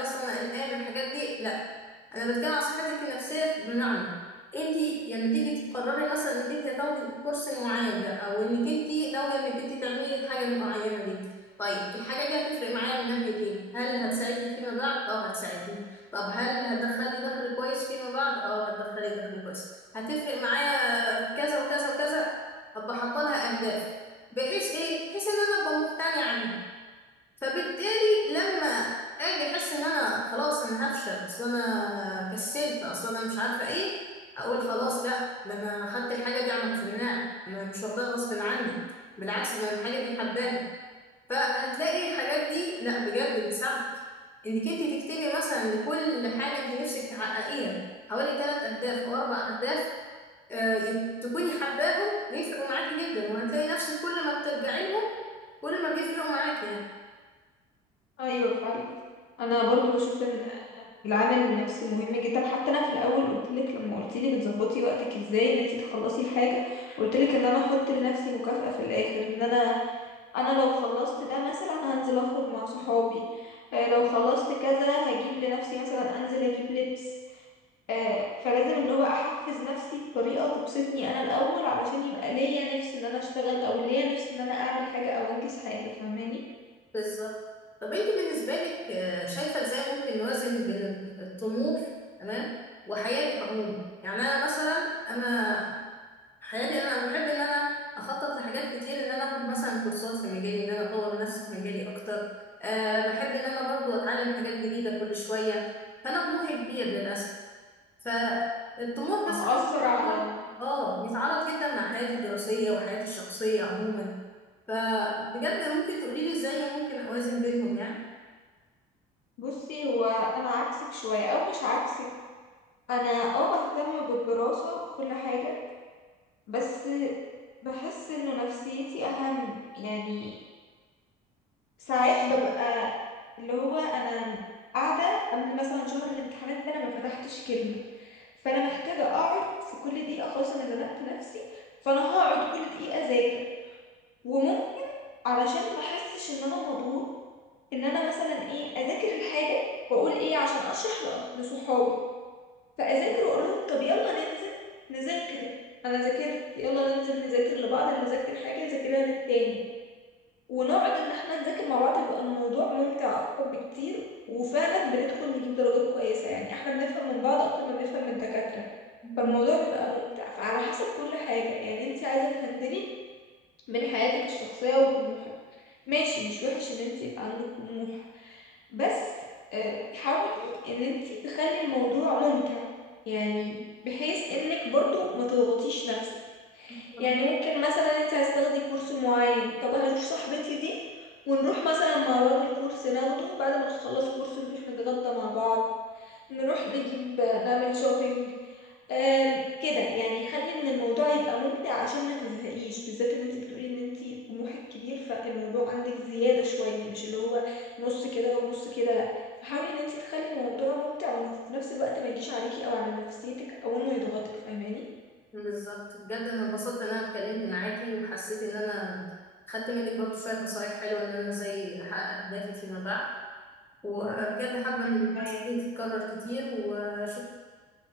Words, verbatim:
مثلا الآن الحاجات دي لا، انا بتكلم على صحتك النفسيه. بمعنى انت لما تيجي تقرري مثلا انك انت تاخدي كورس معين ده، او انك انت ناويه انك انت تعملي الحاجه المعينه دي، طيب الحاجه دي هتفرق معايا من ناحيه ايه؟ هل هتساعدني فيما بعد؟ اه هتساعدني. طب هل هتدخلي دخل كويس فيما بعد؟ اه هتدخلي دخل كويس. هتفرق معايا كذا وكذا وكذا، ابقى حاطه لها اهداف بحيث ايه؟ بحيث ان انا ابقى مقتنعه عنها. فبالتالي لما اجي احس ان انا خلاص انا هفشل، اصل انا كسلت، اصل انا مش عارفه ايه، اقول خلاص لا، ده انا اخدت الحاجه دي عملت منها، انا مش واخداها غصب عني، بالعكس انا الحاجه دي حباها. فهتلاقي الحاجات دي لا بجد بتساعدك انك انت تكتبي مثلا لكل حاجه انت نفسك تحققيها حوالي ثلاث اهداف او اربع اهداف آه تكوني حباهم، بيفرقوا معاكي جدا، وهتلاقي نفسك كل ما بترجعي لهم كل ما بيفرقوا معاكي يعني. ايوه فعلا، انا برضو بشوف ان العامل النفسي مهم جدا. حتى انا في الاول قلت لك لما قلت لي بتظبطي وقتك ازاي ان انت تخلصي الحاجه، قلت لك ان انا احط لنفسي مكافاه في الاخر، ان انا انا لو خلصت ده مثلا هنزل اخرج مع صحابي، آه لو خلصت كذا هجيب لنفسي مثلا انزل اجيب لبس، آه فلازم ان هو احفز نفسي بطريقه تبسطني انا الاول، علشان يبقى ليا نفس ان انا اشتغل، او ليا نفس ان انا اعمل حاجه او انجز حاجه. فاهماني؟ بالظبط. طب انت بالنسبه لك شايفه ازاي ممكن نوازن بين الطموح تمام وحياتي عموما؟ يعني انا مثلا انا حياتي انا بحب ان انا اخطط لحاجات كتير، ان انا اخد مثلا كورسات في مجالي، ان انا اطور نفسي في مجالي اكتر، أه بحب ان انا برضه اتعلم حاجات جديده كل شويه، فانا طموحي كبير للاسف. فالطموح بس مأثر على اه بيتعارض جدا مع حياتي الدراسيه وحياتي الشخصيه عموما. فبجد ممكن تقولي لي ازاي ممكن اوازن بينهم يعني؟ بصي، هو انا عكسك شويه او مش عكسك، انا اه بهتم بالدراسه وكل حاجه، بس بحس انه نفسيتي اهم. يعني ساعات ببقى اللي هو انا قاعده قبل مثلا شهر الامتحانات ده انا ما فتحتش كلمه، فانا محتاجه اقعد في كل دقيقه، خلاص انا زنقت نفسي فانا هقعد كل دقيقه اذاكر. وممكن علشان ما احسش ان انا مضغوط ان انا مثلا ايه اذاكر الحاجه واقول ايه عشان اشرح لصحابي، فاذاكر واقول لهم طب يلا ننزل نذاكر، انا ذاكرت يلا ننزل نذاكر لبعض، اللي ذاكر حاجه يذاكرها للتاني، ونقعد ان احنا نذاكر مع بعض، يبقى الموضوع ممتع اكتر بكتير، وفعلا بندخل نجيب درجات كويسه. يعني احنا بنفهم من بعض اكتر ما بنفهم من الدكاتره، فالموضوع بيبقى ممتع. فعلى حسب كل حاجه، يعني انت عايزه تهندلي من حياتك الشخصيه وطموحك، ماشي مش وحش ان انت يبقى عندك طموح، بس حاولي ان انت تخلي الموضوع ممتع، يعني بحيث انك برضو ما تضغطيش نفسك. يعني ممكن مثلا انت عايزه تاخدي كورس معين، طب انا هشوف صاحبتي دي ونروح مثلا مع بعض الكورس ناخده، بعد ما تخلص كورس نروح نتغدى مع بعض، نروح نجيب نعمل شوبينج كده. يعني خلي ان الموضوع يبقى ممتع عشان ما تزهقيش، بالذات ان انت بتقولي ان انت طموحك كبير، فالموضوع عندك زياده شويه، مش اللي هو نص كده ونص كده، لا. فحاولي ان انت تخلي الموضوع ممتع وفي نفس الوقت ما يجيش عليكي او على نفسيتك او انه يضغطك. فاهماني؟ بالظبط. بجد انا انبسطت ان انا اتكلمت معاكي، وحسيت ان انا خدت منك برضه شويه نصايح حلوه ان انا ازاي احقق اهدافي فيما بعد، وبجد حابه ان المحادثه دي تتكرر كتير. وشكرا.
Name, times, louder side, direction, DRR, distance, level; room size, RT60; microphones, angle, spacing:
voice 1, 0.0-1.7 2.1-4.2 4.5-19.6 19.9-22.4 22.7-23.9 24.4-26.6 27.4-34.0 34.4-38.8 39.2-40.7 41.3-43.9 44.4-49.9 50.5-55.1 55.6-56.9 86.9-87.3 87.8-92.6 92.9-95.8 96.4-102.3 102.6-105.7 106.0-107.3 108.0-110.2 110.6-114.2 114.7-118.0 169.0-169.4 186.7-187.1 215.3-219.1 219.5-223.1 223.8-227.2, equal, 10° left, -2 dB, 0.6 m, -30 dB
voice 2, 58.2-59.0 59.4-69.8 70.3-76.9 77.9-86.4 109.3-110.4 119.4-122.1 122.9-125.5 126.5-127.1 127.6-130.3 131.9-132.9 133.4-134.4 134.7-139.4 139.7-143.3 144.2-145.0 145.2-147.0 147.7-149.6 149.9-152.0 152.8-154.6 154.9-155.5 155.8-159.6 160.5-164.0 164.3-168.7 169.2-172.8 173.7-175.3 175.9-178.4 178.7-179.0 179.5-182.7 183.1-183.6 183.8-186.1 186.6-190.8 191.3-195.6 196.1-198.3 198.9-209.1 209.4-213.4 213.6-214.8 224.7-225.4, left 2 dB, 60° left, -2 dB, 0.5 m, -28 dB
2.5 x 2.4 x 2.8 m, 1.4 s
hypercardioid pair, 65°, 19 cm